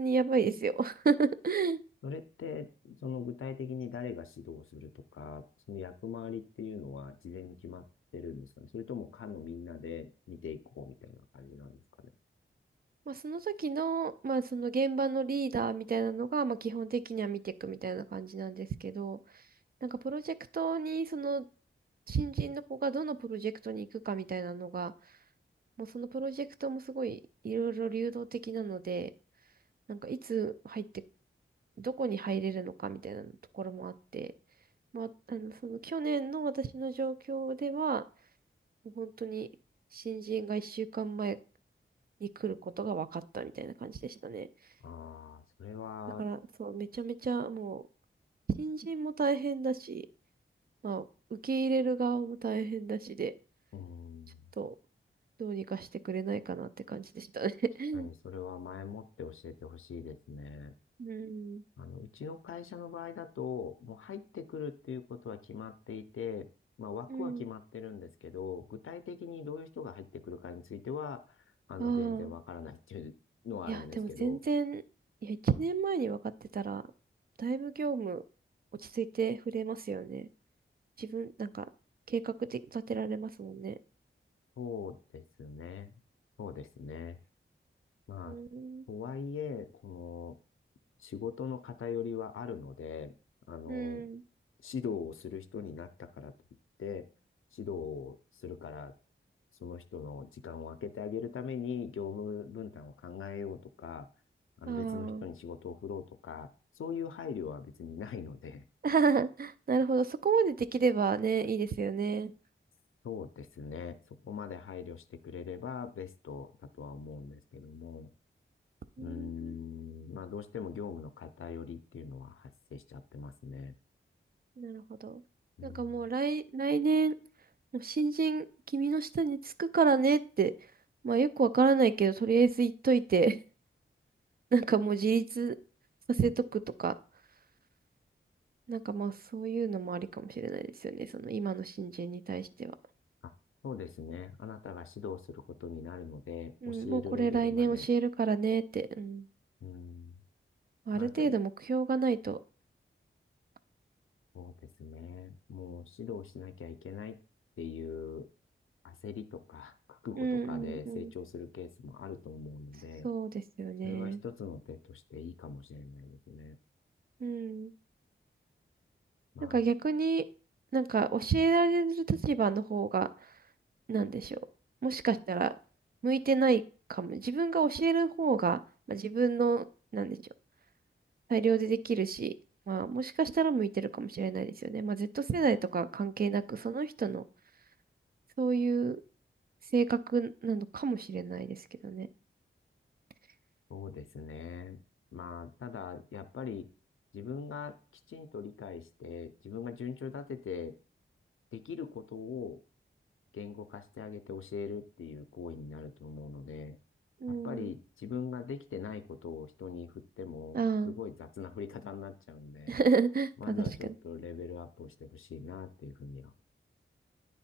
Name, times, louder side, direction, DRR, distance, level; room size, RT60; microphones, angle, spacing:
voice 1, 0.0-1.8 13.1-19.2 19.8-21.4 22.1-24.9 25.8-27.2 27.4-29.1 29.9-30.8 31.8-34.3 34.9-38.0 39.0-39.5 39.9-41.4 42.2-44.5 46.2-47.8 48.6-50.1 50.8-51.0 51.3-53.3 54.6-54.7 55.4-58.1 61.0-61.6 67.1-67.4 71.8-72.3 73.7-74.8 75.2-76.2 76.5-76.8 77.4-78.2 78.8-80.3 81.0-81.7 82.1-83.7 88.3-88.8 93.7-94.2 104.7-105.2 108.8-112.3 119.0-119.5 124.6-125.2 125.6-127.1 127.7-130.5 131.0-133.4 134.5-135.6 136.1-136.9 138.7-142.7 146.6-149.2 150.9-152.4 160.1-161.1 163.0-164.2 167.2-167.7 169.4-170.2 170.7-173.3 173.9-174.4 174.8-175.5 176.0-176.6 176.9-178.6 178.9-179.6 179.9-180.2 181.3-182.3 182.7-187.2 188.4-189.0 189.7-192.1 207.2-207.7 210.5-210.9 212.7-213.7, right 5 dB, 45° right, 14 dB, 0.4 m, -31 dB
voice 2, 2.0-7.8 8.1-11.8 44.8-46.3 53.7-54.4 57.9-60.7 61.8-66.5 66.8-73.1 73.4-74.4 84.6-85.9 86.4-87.2 88.1-88.4 88.9-90.4 91.0-93.1 93.5-94.0 94.6-96.3 96.8-97.1 97.5-98.9 99.6-104.1 104.6-106.5 106.7-108.7 113.0-118.1 119.0-123.8 125.6-126.1 143.6-147.9 149.6-150.2 150.9-151.3 154.3-154.5 154.8-157.2 157.6-158.3 158.8-163.1 163.8-166.6 169.3-169.6 193.7-194.8 195.1-196.7 197.1-197.8 198.1-200.8 201.5-202.6 203.3-206.8 207.3-212.8 213.4-216.4, left 6 dB, 80° left, 10 dB, 0.5 m, -42 dB
9.9 x 3.4 x 4.2 m, 0.39 s
wide cardioid pair, 95°, 21 cm